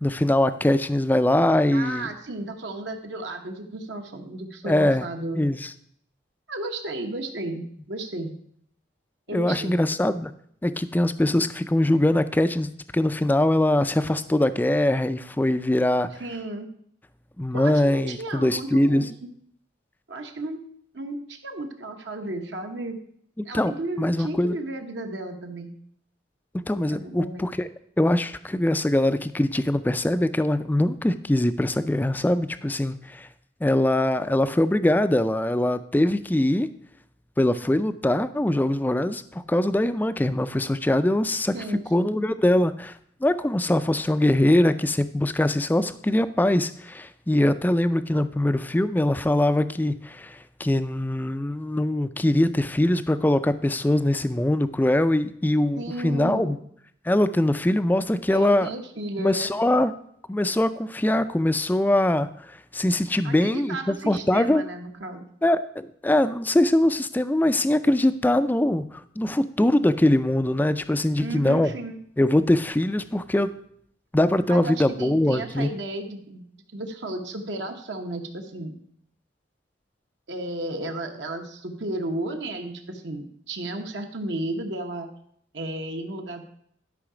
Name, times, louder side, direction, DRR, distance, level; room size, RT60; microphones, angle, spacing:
voice 1, 0.0-2.1 4.7-5.1 5.4-5.7 9.3-10.3 10.6-16.1 17.4-19.1 23.4-24.5 26.5-27.7 28.0-33.3 33.6-36.7 37.4-56.6 57.0-58.7 59.2-59.9 60.3-64.6 65.4-71.7 72.2-73.5 74.1-75.7, left 1 dB, 10° left, 12 dB, 0.3 m, -22 dB
voice 2, 1.7-5.4 6.5-8.3 9.3-9.8 16.2-16.7 17.5-19.1 20.1-20.6 20.9-23.0 23.4-25.7 26.8-27.5 41.5-42.2 55.8-56.5 58.3-59.5 63.2-65.2 71.2-72.0 74.5-76.5 76.7-78.8 80.3-85.1 85.5-86.4, right 2 dB, 70° right, 4 dB, 1.1 m, -33 dB
12.0 x 5.6 x 5.0 m, 0.67 s
head